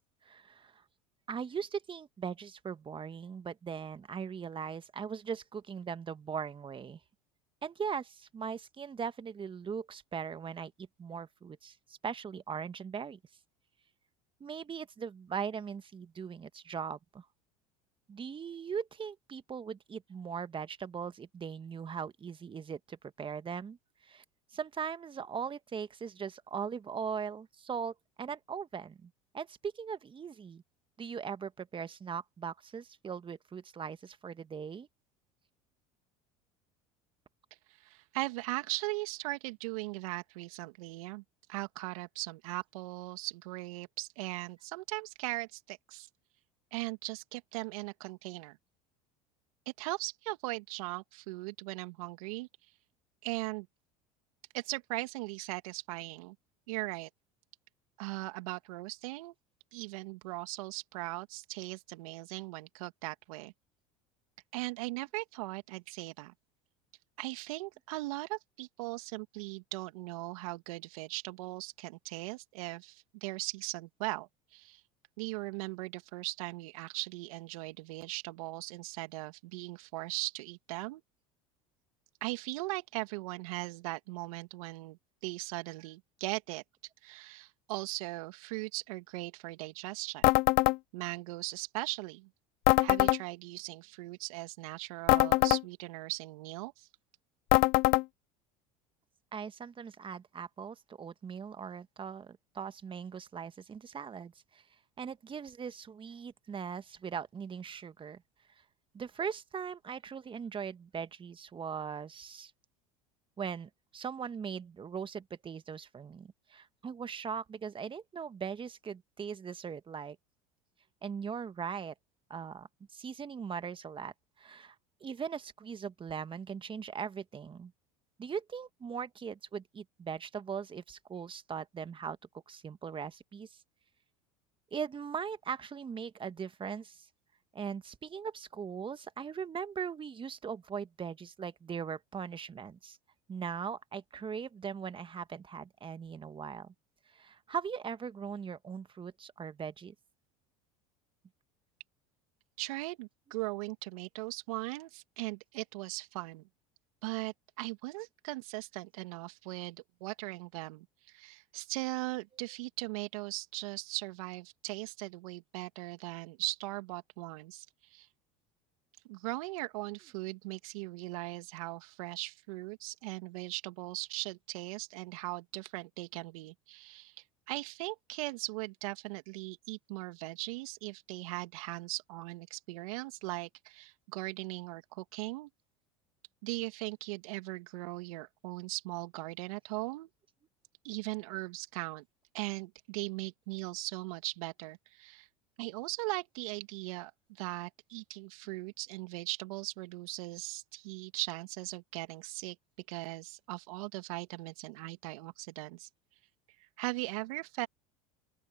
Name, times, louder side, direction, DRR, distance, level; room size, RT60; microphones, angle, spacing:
voice 1, 0.2-0.8 1.3-7.0 7.6-11.7 12.0-13.2 14.4-17.2 18.1-23.8 24.0-24.2 24.5-30.6 31.0-34.9 99.3-104.6 105.0-108.2 108.9-112.5 113.4-120.2 121.0-121.9 122.3-124.1 124.4-124.7 125.0-127.7 128.2-132.2 132.5-133.6 134.7-137.1 137.5-143.0 143.3-146.7 147.1-149.9, right 7 dB, 30° right, 1.6 m, -40 dB
voice 2, 37.8-41.2 41.5-46.1 46.7-48.6 49.8-52.5 53.2-53.7 54.5-56.4 56.7-57.1 58.0-59.3 59.7-63.5 64.5-66.3 67.2-74.8 75.2-81.0 82.2-86.6 87.0-90.3 90.9-92.3 92.8-96.9 152.6-156.5 157.0-168.1 169.1-177.2 177.5-185.5 186.4-190.1 190.8-192.0 192.3-195.3 195.6-202.6 202.9-205.9 206.8-207.7, right 22 dB, 70° right, 2.5 m, -39 dB
sound 1, 90.2-90.8 92.7-93.2 95.1-95.6 97.5-98.0, left 24 dB, 55° left, 0.6 m, -23 dB
open air
hypercardioid pair, 80°, 18 cm